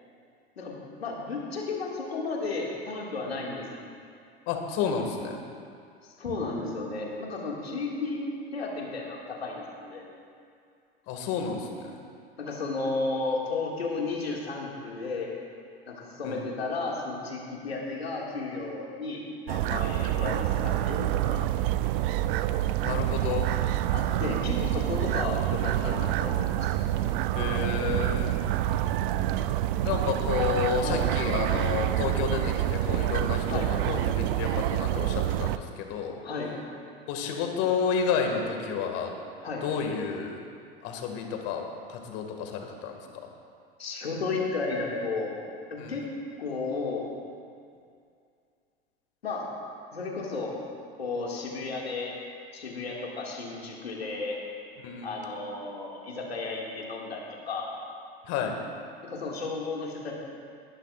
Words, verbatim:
なんか、ま、ぶっちゃけ、ま、そこまで高くはないんです。あ、そうなんすね。そうなんですよね。なんかその地域手当みたいなのは高いですけどね。あ、そうなんすね。なんかその、東京にじゅうさんくで、なんか勤めてうん。たら、その地域手当が給料に何万円プラスされるとか。なるほど。あって、結構そことか良かったりとかしますね。へえ。なんかこう、さっきあの、東京出てきて、こういろんな人とはい。できて良かったっておっしゃってたんですけど、はい。こう仕事以外の時は、はい。どういう遊びとか活動とかされてたんすか？仕事以外だと、でも結うん。構ま、それこそ、こう渋谷で渋谷とか新宿で、あうん。の、居酒屋行って飲んだりとかはい。なんかその消防の人た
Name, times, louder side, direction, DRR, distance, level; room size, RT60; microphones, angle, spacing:
voice 1, 1.0-3.8 6.0-8.2 8.5-10.1 12.4-15.3 15.9-21.5 23.9-26.7 30.8-31.0 33.5-33.7 35.7-35.8 36.2-36.5 39.4-39.7 43.8-45.3 45.7-46.1 46.4-47.1 49.2-49.5 49.9-50.6 51.0-52.2 52.5-54.4 55.0-57.7 59.0-60.2, left 3 dB, 85° left, -2 dB, 2.2 m, -33 dB
voice 2, 4.5-5.4 11.1-12.0 16.2-16.5 22.8-23.5 27.3-28.4 29.8-36.2 37.1-39.1 39.6-40.4 40.8-43.0 45.8-45.9 54.8-55.1 58.3-58.5, left 6 dB, 55° left, 3 dB, 2.0 m, -31 dB
sound 1, 19.5-35.6, right 13 dB, 60° right, 0.5 m, -27 dB
20.0 x 11.5 x 2.5 m, 2.4 s
hypercardioid pair, 85°, 30 cm